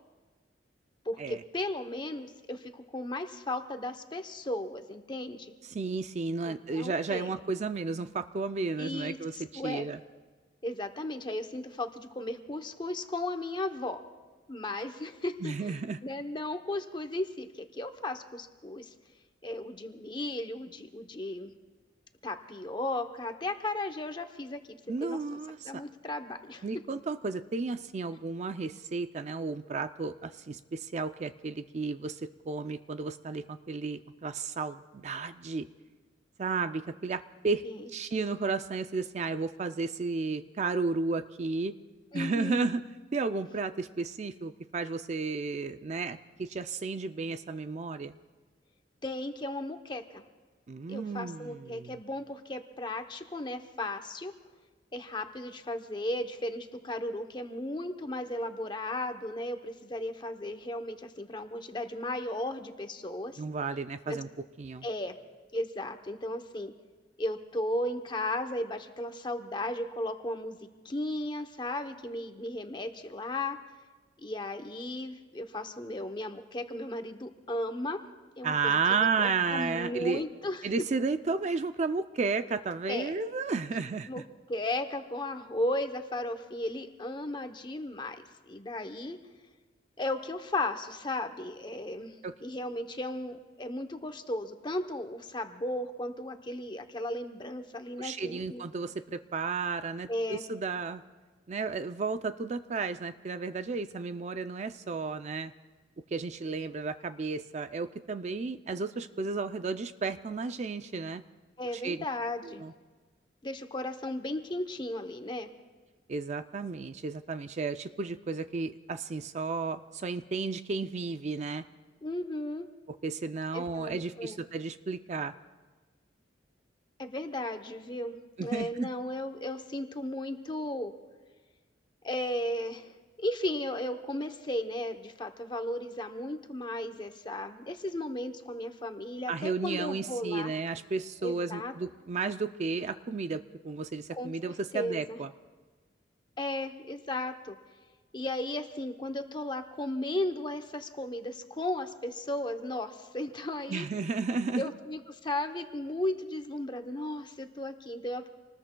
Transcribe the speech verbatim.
Porque É. pelo menos eu fico com mais falta das pessoas, entende? Sim, sim, não é Então já já é uma é. coisa a menos, um fator a menos, né, que você Isso, é. tira. Exatamente, aí eu sinto falta de comer cuscuz com a minha avó, mas, né, não o cuscuz em si, porque aqui eu faço cuscuz, eh, o de milho, o de o de tapioca, até acarajé eu já fiz aqui, pra você ter noção, só que dá Nossa! muito trabalho. Me conta uma coisa, tem, assim, alguma receita, né, ou um prato, assim, especial, que é aquele que você come quando você tá ali com aquele com aquela saudade, sabe, com aquele Sim. apertinho no coração e você diz assim: "Ah, eu vou fazer esse caruru aqui". Uhum. Tem algum prato específico que faz você, né, que te acende bem essa memória? Tem, que é uma moqueca. Eu faço moqueca, é Hum. bom porque é prático, né, fácil, é rápido de fazer, é diferente do caruru que é muito mais elaborado, né, eu precisaria fazer realmente, assim, pra uma quantidade maior de pessoas. Não vale, né, fazer Mas um pouquinho. é, exato. Então, assim, eu tô em casa e bate aquela saudade, eu coloco uma musiquinha, sabe, que me me remete lá, e aí eu faço o meu minha moqueca, meu marido ama, é uma coisa que ele gosta Ah, ele muito. ele se deitou mesmo pra moqueca, tá É. vendo? Moqueca com arroz, a farofinha, ele ama demais. E daí, é o que eu faço, sabe, eh, É o que e realmente é um é muito gostoso, tanto o sabor quanto aquele aquela lembrança ali, O né, que cheirinho me enquanto você prepara, né, tudo isso É. dá, né, volta tudo atrás, né, porque na verdade é isso, a memória não é só, né, o que a gente lembra da cabeça, é o que também as outras coisas ao redor despertam na gente, né, o É verdade. cheirinho. Deixa o coração bem quentinho ali, né. Exatamente, exatamente. É o tipo de coisa que, assim, só só entende quem vive, né. Uhum. Porque senão é Exato, difícil é. até de explicar. É verdade, viu. É, não, eu eu sinto muito, eh, enfim, eu eu comecei, né, de fato a valorizar muito mais essa esses momentos com a minha família, A até quando eu reunião em vou si, lá né, as pessoas exato. do mais do que a comida, porque como você disse, a Com comida você se certeza. adequa. É, exato. E aí, assim, quando eu tô lá comendo essas comidas com as pessoas, nossa, então aí eu fico, sabe, muito deslumbrada, "Nossa, eu tô aqui", então eu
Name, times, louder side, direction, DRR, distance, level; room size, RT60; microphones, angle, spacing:
voice 1, 1.0-5.5 6.4-7.3 8.8-9.8 10.6-14.0 14.5-18.9 19.4-21.5 22.2-25.4 25.6-26.6 37.6-37.9 42.1-42.7 49.0-50.2 50.9-54.3 54.9-63.4 64.1-64.2 64.8-65.2 65.5-66.7 67.2-70.6 70.8-73.6 74.2-78.0 78.4-80.7 82.9-83.1 84.1-89.2 90.0-92.2 92.4-98.6 100.1-100.4 111.6-112.6 113.4-115.5 122.0-122.7 123.5-124.4 127.0-130.9 132.0-140.5 141.2-141.7 144.1-144.3 144.7-145.2 146.4-147.6 148.1-153.9 154.6-158.3, left 1 dB, 25° left, 7 dB, 0.8 m, -35 dB
voice 2, 5.7-10.0 15.4-16.0 24.9-25.8 26.6-32.2 32.5-35.7 36.4-41.7 42.1-42.8 43.1-48.1 50.7-52.0 63.4-64.3 64.6-64.9 78.4-80.2 80.6-84.1 92.2-92.3 98.0-101.0 101.5-105.5 106.1-111.2 111.7-112.1 112.4-112.7 116.1-121.6 123.0-125.3 128.4-128.9 139.3-145.3 153.7-154.7, right 4 dB, 40° right, 11 dB, 0.4 m, -33 dB
27.0 x 19.5 x 2.2 m, 1.4 s
head